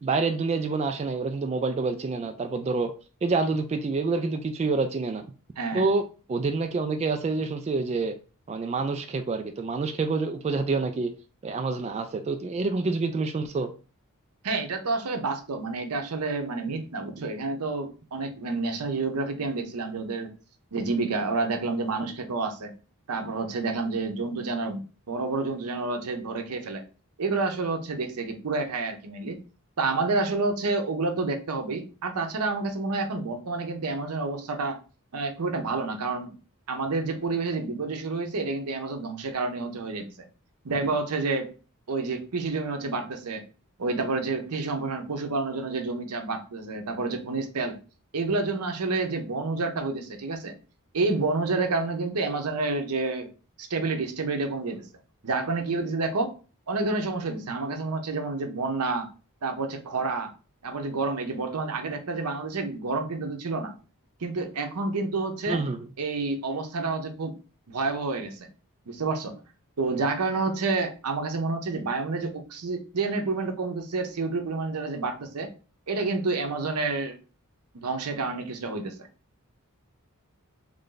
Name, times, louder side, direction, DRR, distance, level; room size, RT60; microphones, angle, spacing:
voice 1, 0.0-2.9 3.2-5.2 5.7-6.0 6.3-8.2 8.5-11.1 11.4-13.7 65.5-65.9, right 3 dB, 30° right, 6 dB, 0.3 m, -27 dB
voice 2, 14.4-20.3 20.7-22.7 23.1-26.8 27.2-29.4 29.8-34.8 35.1-36.3 36.7-40.1 40.6-41.5 41.9-43.4 43.8-47.8 48.1-50.5 50.9-53.3 53.6-54.9 55.2-56.3 56.7-59.1 59.4-60.3 60.6-63.7 64.2-65.6 66.0-67.3 67.7-68.5 68.9-69.4 69.8-75.5 75.9-77.2 77.7-79.1, right 3 dB, 85° right, 5 dB, 0.7 m, -29 dB
3.2 x 2.6 x 3.7 m, 0.35 s
head